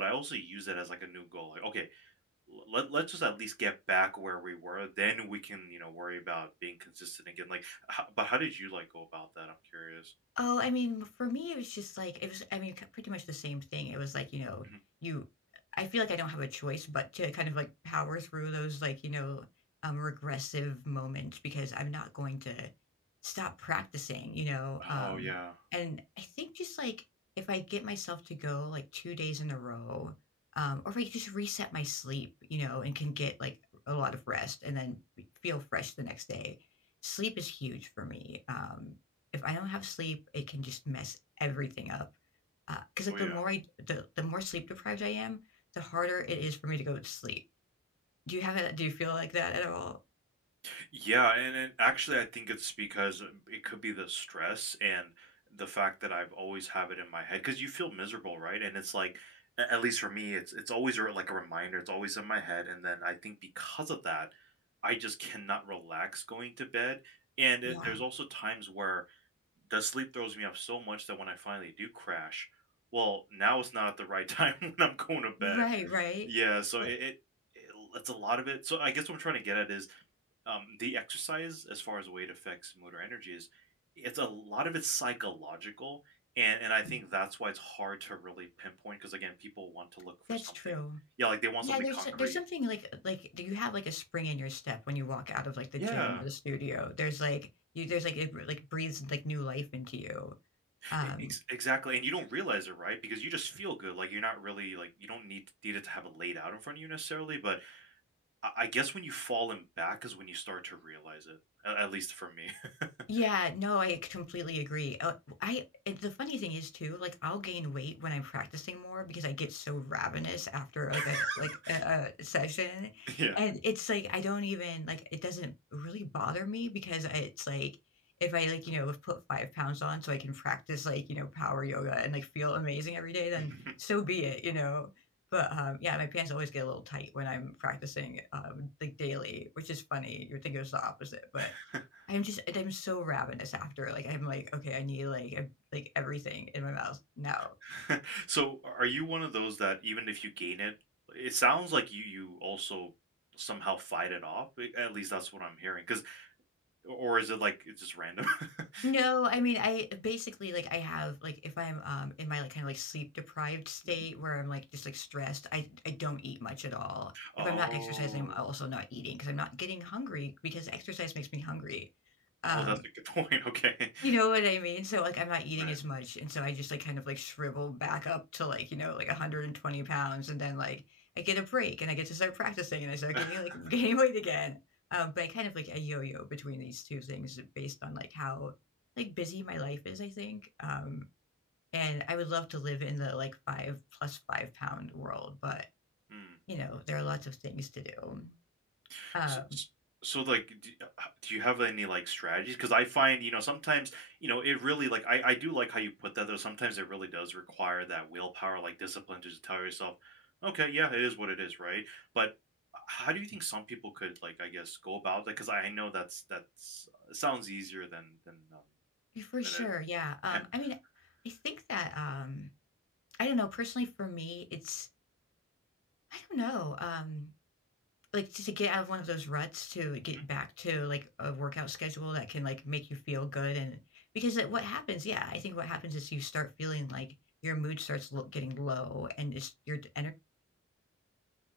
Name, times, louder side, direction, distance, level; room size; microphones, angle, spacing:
voice 1, 0.0-2.0 2.5-10.1 14.7-14.8 24.8-25.5 43.1-43.4 50.6-64.3 64.8-69.0 69.7-72.5 72.9-75.6 76.3-77.1 77.6-80.0 80.5-83.5 84.0-86.0 86.4-90.1 91.2-92.4 95.8-96.2 100.8-107.9 108.4-111.4 111.6-112.7 120.9-121.8 123.1-123.4 133.4-133.5 141.4-141.6 142.0-142.1 147.6-150.7 151.1-152.9 153.4-156.3 156.8-158.9 167.1-168.4 172.4-172.8 173.1-174.1 175.6-175.8 183.1-183.6 196.1-196.4 198.9-199.6 200.0-210.1 210.4-212.3 212.9-218.6 219.4-219.6 220.3-220.4 230.1-230.2, right 3 dB, 55° right, 0.7 m, -35 dB
voice 2, 10.4-14.6 15.0-15.2 15.8-19.4 19.8-22.7 23.2-25.3 25.7-27.0 27.4-30.1 30.6-33.5 33.9-35.0 35.4-36.5 37.0-38.9 39.3-42.1 42.7-45.4 45.7-47.4 48.3-50.0 67.6-68.0 75.4-76.3 76.8-76.9 86.8-87.0 90.3-91.0 91.6-97.5 97.7-100.3 100.9-101.4 113.1-127.7 128.2-133.5 133.8-134.9 135.3-141.5 142.1-147.5 158.8-167.1 167.4-171.9 172.4-172.8 174.0-180.8 181.2-184.6 184.9-188.5 189.0-191.0 191.7-195.6 196.5-198.3 199.1-199.5 219.1-220.7 221.2-222.5 223.2-224.9 226.1-227.3 228.1-233.8 234.1-237.1 237.4-240.1, left 4 dB, 75° left, 0.6 m, -36 dB
3.3 x 2.2 x 2.6 m
head